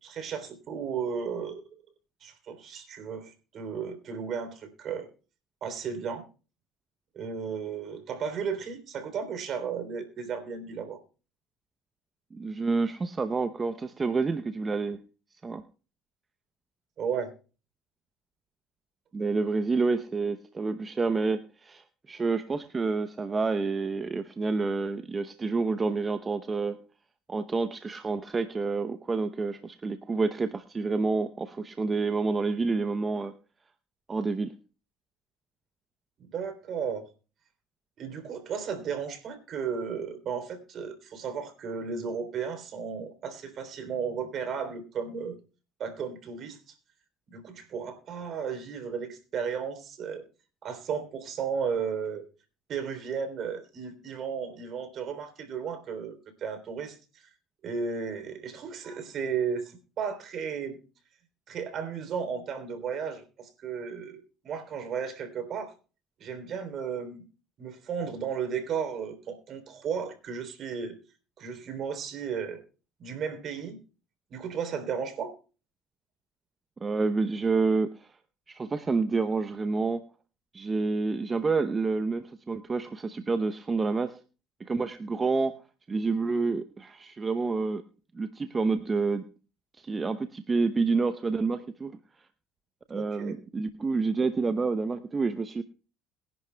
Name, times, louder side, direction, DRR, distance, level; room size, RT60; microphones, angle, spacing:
voice 1, 0.0-1.6 2.2-5.1 5.6-6.2 7.1-11.0 17.0-17.3 36.2-37.0 38.0-45.4 45.8-46.7 47.3-50.2 50.6-52.3 52.7-57.3 57.6-60.8 61.5-65.7 66.2-67.2 67.6-71.0 71.4-72.6 73.0-73.8 74.3-75.3 92.9-93.4, right 6 dB, 55° right, 9 dB, 3.4 m, -34 dB
voice 2, 12.3-15.0 15.4-15.6 19.1-26.8 27.3-33.3 34.1-34.5 76.8-78.1 78.5-80.0 80.5-84.2 84.6-85.5 85.9-87.8 88.1-89.3 89.7-92.0 92.9-95.6, right 4 dB, 25° right, 10 dB, 0.8 m, -28 dB
22.0 x 11.0 x 2.3 m, 0.35 s
supercardioid pair, 80°, 0 cm